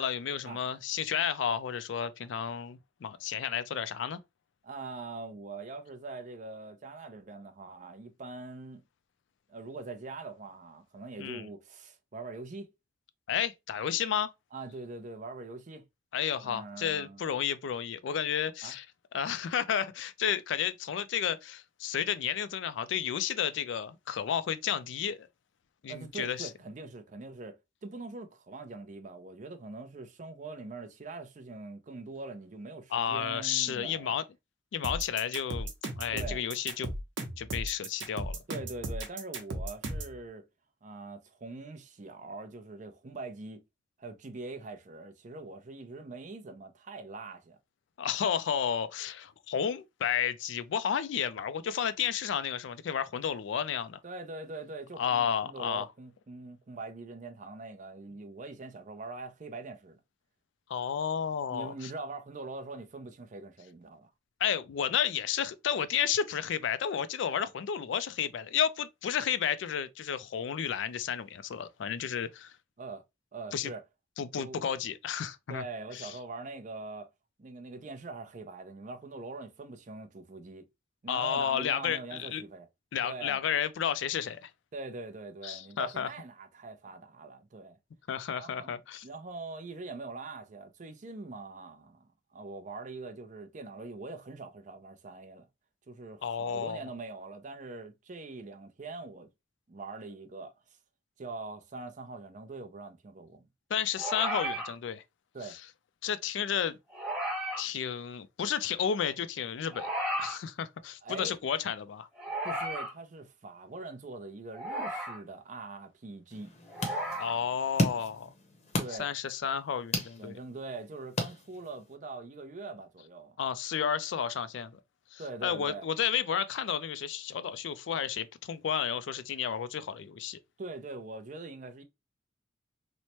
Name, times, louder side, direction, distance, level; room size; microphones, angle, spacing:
voice 1, 0.0-4.2 11.2-11.5 13.3-14.3 16.1-18.9 19.1-25.3 25.8-26.5 32.9-34.2 34.7-35.7 36.0-36.9 37.4-38.4 48.0-54.0 55.0-55.9 60.7-61.9 64.4-72.5 73.5-73.7 74.2-75.6 75.9-76.1 81.1-82.4 82.9-84.5 85.4-86.1 88.1-89.0 96.2-96.8 103.7-105.0 105.5-105.6 106.0-106.8 107.6-109.9 110.2-112.1 117.2-118.3 118.9-120.4 123.4-124.8 125.1-130.4, left 8 dB, 75° left, 0.4 m, -32 dB
voice 2, 4.6-8.8 9.5-12.7 14.5-15.8 16.4-17.2 18.6-18.7 25.9-34.1 36.1-36.4 38.5-40.5 40.8-43.6 44.0-47.6 54.0-60.0 61.5-64.1 72.8-73.0 73.3-73.8 74.3-74.6 75.5-77.1 77.4-80.6 81.0-82.7 83.0-83.4 84.7-87.8 88.4-88.7 89.0-95.5 95.9-99.3 99.7-100.5 101.2-103.5 105.3-105.5 111.0-111.4 112.4-116.5 118.8-119.1 120.2-123.4 125.2-125.9 130.6-131.8, right 3 dB, 40° right, 0.5 m, -43 dB
sound 1, 34.8-40.1, right 1 dB, 75° right, 0.9 m, -36 dB
sound 2, 103.9-104.7 106.9-107.6 109.7-110.4 112.2-112.9 114.5-115.2 116.7-117.3 118.9-119.0, right 1 dB, 5° right, 1.0 m, -34 dB
sound 3, 116.3-122.0, left 1 dB, 35° left, 0.7 m, -36 dB
3.1 x 2.1 x 4.1 m
head